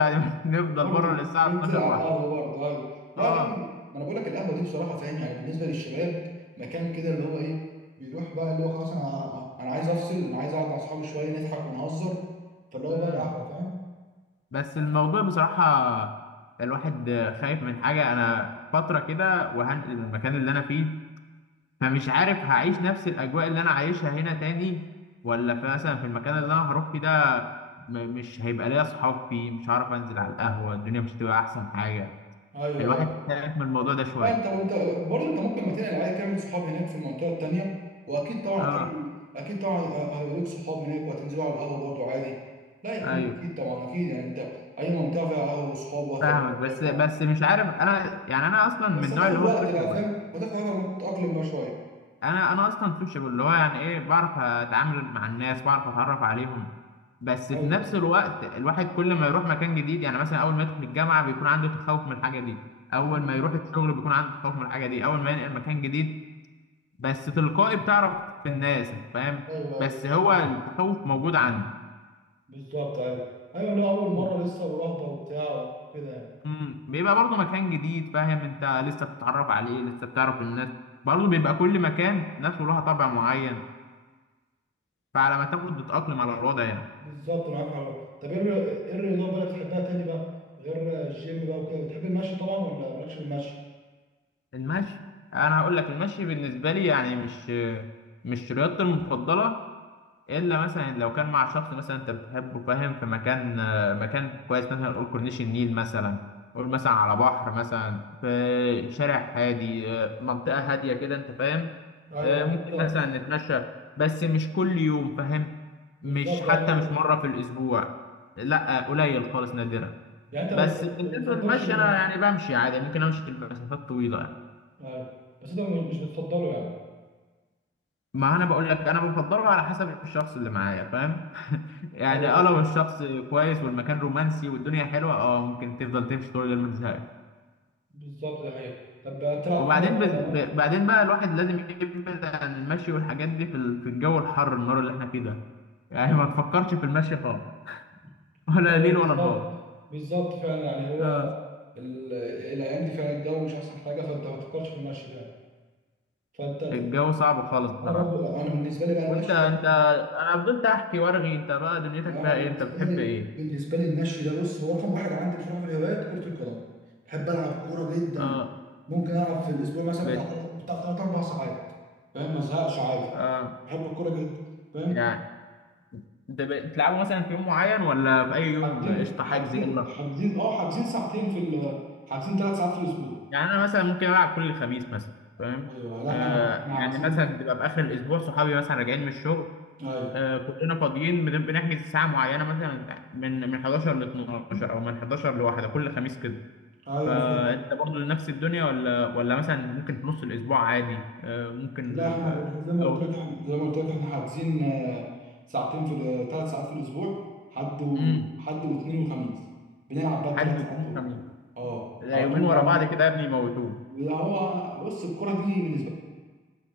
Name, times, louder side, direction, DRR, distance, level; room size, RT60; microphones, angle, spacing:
voice 1, 0.0-2.0 3.2-3.5 12.9-13.2 14.5-16.1 16.6-21.0 21.8-24.9 25.2-27.5 27.9-32.1 32.8-34.3 38.6-38.9 43.0-43.4 46.2-50.0 52.2-56.7 57.2-62.6 62.9-66.2 67.0-69.4 69.8-71.7 74.2-74.3 76.4-80.7 81.0-83.6 85.1-86.8 94.5-95.0 95.3-97.9 98.2-99.6 100.3-106.2 106.5-111.7 112.2-113.7 114.0-115.6 116.0-117.9 118.4-119.9 120.5-124.3 128.1-137.0 139.6-145.4 145.9-147.8 148.5-149.4 151.0-151.3 156.7-158.1 159.1-163.3 168.2-168.5 170.0-170.2 173.1-173.5 174.9-175.2 175.9-176.0 176.3-179.9 183.3-185.0 185.4-185.7 186.1-189.5 190.1-196.4 197.1-202.4 202.8-203.0 207.9-208.3 210.4-211.2 211.7-213.8, left 5 dB, 75° left, 11 dB, 0.4 m, -25 dB
voice 2, 0.7-1.2 1.4-2.8 3.2-3.6 3.9-6.1 6.6-7.6 8.0-12.2 12.7-13.8 32.5-33.1 34.2-37.7 38.1-39.1 39.3-42.3 42.8-44.5 44.8-46.4 46.6-47.0 48.9-51.7 57.5-57.8 63.0-63.3 69.5-70.2 72.5-73.2 73.5-75.7 75.9-76.3 87.0-87.9 88.2-90.2 90.6-93.5 112.1-112.9 116.0-116.8 120.3-120.7 121.0-121.9 124.8-125.1 125.4-126.7 132.0-132.6 137.9-138.8 139.0-140.3 146.0-146.2 148.7-149.3 149.9-151.4 151.7-155.3 156.4-157.0 157.8-159.5 162.1-162.4 162.7-163.0 163.4-166.6 167.1-168.3 168.9-171.6 172.1-173.1 173.7-174.3 174.7-175.0 178.6-181.8 182.1-183.2 185.7-187.1 189.8-190.1 196.9-197.4 201.9-205.0 205.5-207.2 207.5-208.1 208.4-209.4 209.9-211.0 211.6-211.8 212.1-212.8 213.9-215.9, equal, 45° right, 0 dB, 1.2 m, -29 dB
10.0 x 3.9 x 5.0 m, 1.3 s
head